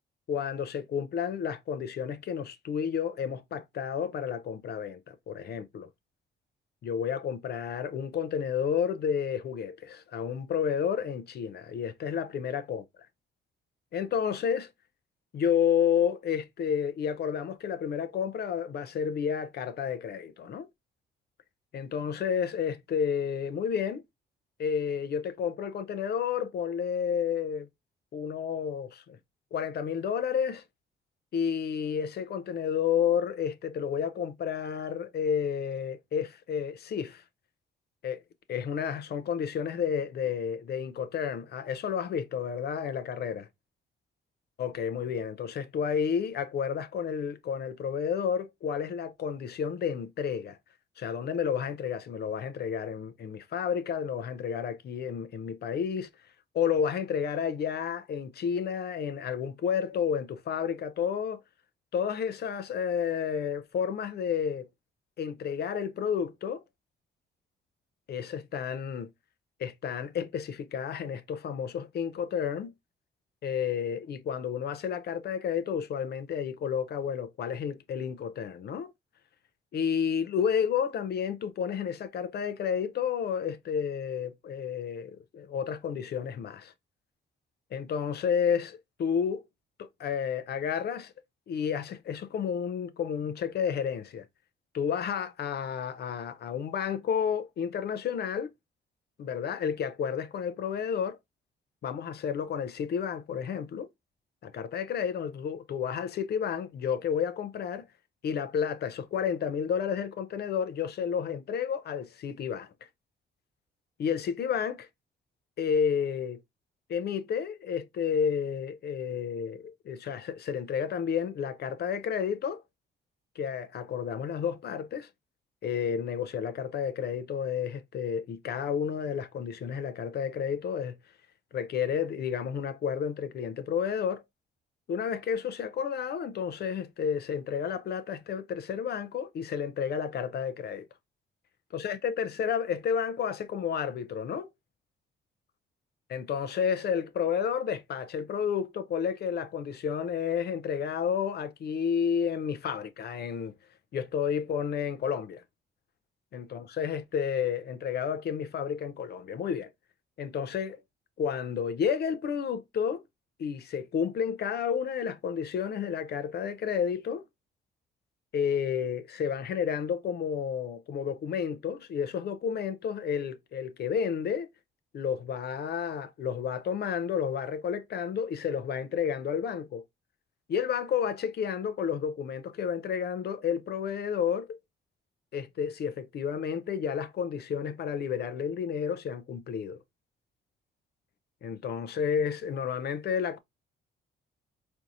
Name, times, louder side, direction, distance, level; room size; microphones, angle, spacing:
voice 1, 0.3-5.9 6.8-12.8 13.9-14.7 15.3-20.7 21.7-24.0 24.6-27.7 28.1-29.2 29.5-30.6 31.3-37.2 38.0-38.2 38.5-43.4 44.6-50.6 51.0-56.1 56.5-61.4 61.9-64.7 65.2-66.6 68.1-69.1 69.6-72.7 73.4-78.9 79.7-86.7 87.7-89.4 89.8-91.1 91.5-94.3 94.7-98.5 99.2-101.2 101.8-103.9 104.4-107.9 108.2-112.7 114.0-114.9 115.6-116.4 116.9-122.6 123.4-125.1 125.6-130.9 131.5-134.2 134.9-140.9 141.7-144.5 146.1-153.5 153.9-155.4 156.3-159.7 160.2-160.8 161.2-163.0 163.4-167.2 168.3-174.5 174.9-179.8 180.5-184.6 185.3-189.8 191.4-193.4, left 7 dB, 55° left, 0.5 m, -31 dB
4.4 x 2.7 x 2.5 m
cardioid pair, 90°, 20 cm